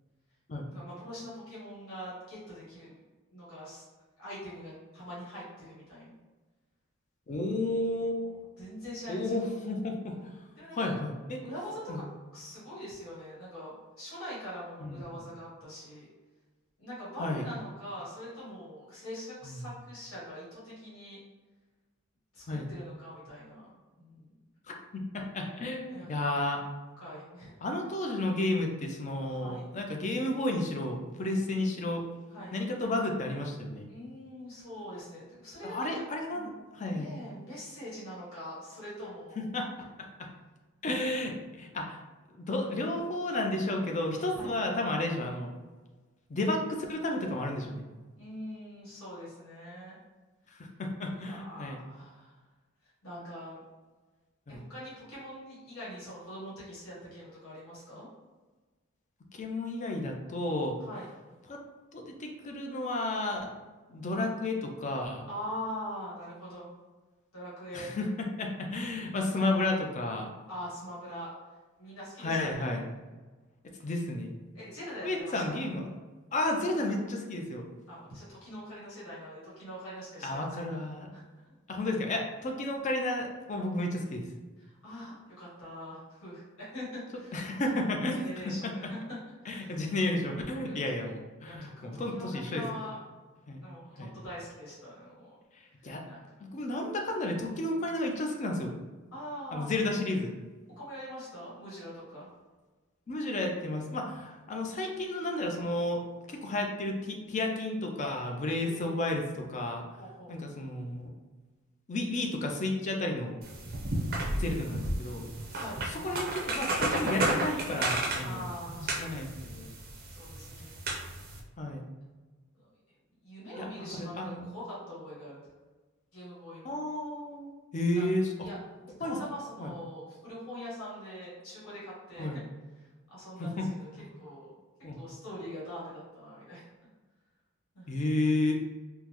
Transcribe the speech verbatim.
はい。幻のポケモンがゲットできるのが、すアイテムがたまに入ってるみたいな。おー、全然知らないんですよ。おー、でもなんか、はいはい。え、裏技とかうん。すごいですよね。なんか、初代からも裏うん。技があったし、なんかバグなはい。のか、それとも制作うん。作者が意図的に作ってはい。るのかみたいな。うん、いいや、やー、深い。あの当時のゲームって、その、はい。なんかゲームボーイにしろ、プレステにしろ、はい。何かとバグってありましたよね。うーん、そうですね。それがなんか、あれ、あれなん、はい。ねえ、メッセージなのか、それとも、あ、ど、両方なんでしょうけど、一つはい。は多分あれでしょ、あの、デバッグするためとかもあるんでしょうね。うーん、そうですね。いやはい。ー、なんか、え、はい。他にポケモン以外にその子供の時好きだったゲームとかありますか？ポケモン以外だと、はい。パッと出てくるのは、ドラクエとか、あー、なるほど。ドラクエ。まあ、スマブラとか、あー、スマブラ。みんな好きですよね。はいはい。やつですね。え、ゼルダやっウエッツさんゲてました？ームは、ああー、ゼルダめっちゃ好きですよ。あ、私は時のオカリナ世代なので、時のオカリナしか知あ、わかりません。るわ。あ、本当ですか。いや、時のオカリナも僕めっちゃ好きです。あー、よかった。ふう。ちょ、ジェネレーション。ジェネレーション。いやいや、もいや、とう、もうほとんど年一時のオカリ緒ですよ。ナは、はいもうはい。本当大好きでしたね。もいや、う、なんか。僕もなんだかんだで時のオカリナが一番好きなんですよ。あの、あゼルダシリーズ。ー、他もやりましたムジュラとか。ムジュラやってます。まあ、あの、最近のなんだろう、その、結構流行ってるティ、ティアキンとか、ブレイスオブワイルズとか、ほうほう。なんかその、ウィ、Wii とかスイッチあたりのゼルダなんですけど、はい。そこら辺結構まあスイッチもやってないから、あの、あ知らないですけど、ー、そうですね。はい。夢をいや、見るはい、あ、島の上怖かった覚えがある。ゲームボーイの。あー、あ、へえ、そあ、いや、たはい、またまそはい、の古本屋さんで中古で買ってはい。遊んだんですけど、結構、結構ストーリーがダークだったな、みたいな。へえ、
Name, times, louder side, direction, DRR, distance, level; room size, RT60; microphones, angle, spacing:
voice 1, 0.7-3.0 3.3-3.8 4.2-6.1 8.2-9.5 10.6-10.9 11.4-12.0 12.3-16.1 16.8-21.2 22.3-23.7 24.0-24.3 25.9-26.2 27.0-27.6 29.2-29.6 32.3-32.6 33.9-35.9 36.3-36.5 36.8-39.4 44.3-44.5 48.2-50.0 51.2-52.3 53.0-53.7 54.5-58.1 60.8-61.1 65.3-66.7 67.3-68.0 70.5-71.3 71.8-72.8 74.5-75.6 77.9-80.8 81.1-81.5 84.8-87.6 88.1-89.2 89.4-89.7 90.6-90.8 91.4-93.0 93.6-95.3 96.1-96.2 99.1-99.7 100.8-102.3 108.5-109.3 110.0-110.4 114.4-114.7 115.5-115.8 118.2-118.9 120.1-120.9 122.6-122.7 123.2-125.5 126.1-126.7 127.9-128.1 128.4-132.4 132.8-133.9 134.2-134.5 134.9-136.7 137.7-138.0, equal, 80° left, -8 dB, 1.3 m, -43 dB
voice 2, 7.3-8.2 9.1-10.4 10.7-11.4 11.9-12.0 14.8-15.0 17.2-17.5 19.4-19.6 22.5-22.7 24.7-26.6 27.6-32.0 32.5-33.9 35.6-37.2 39.4-39.9 40.2-40.3 40.8-42.0 42.3-45.5 46.3-47.8 50.5-51.8 54.5-54.6 59.3-60.8 61.5-61.6 61.9-63.5 63.9-65.3 67.7-68.1 68.4-70.3 72.2-72.9 73.8-74.3 75.0-75.8 76.3-77.7 80.2-81.1 81.7-84.2 87.3-88.3 88.6-88.7 89.5-92.6 93.5-93.6 94.0-94.1 95.5-96.0 96.4-98.7 99.5-100.3 103.1-106.0 106.3-109.8 110.3-111.0 111.9-113.4 114.3-115.6 115.9-118.5 118.8-119.7 121.6-121.9 123.6-123.7 124.0-124.5 126.6-128.3 129.0-129.2 129.6-129.7 132.2-132.4 133.4-133.7 134.0-134.1 134.8-135.0 137.9-138.7, left 2 dB, 35° left, 2 dB, 0.4 m, -32 dB
sound 1, 113.4-121.4, right 1 dB, 45° right, 0.5 m, -33 dB
3.7 x 2.0 x 2.9 m, 1.3 s
head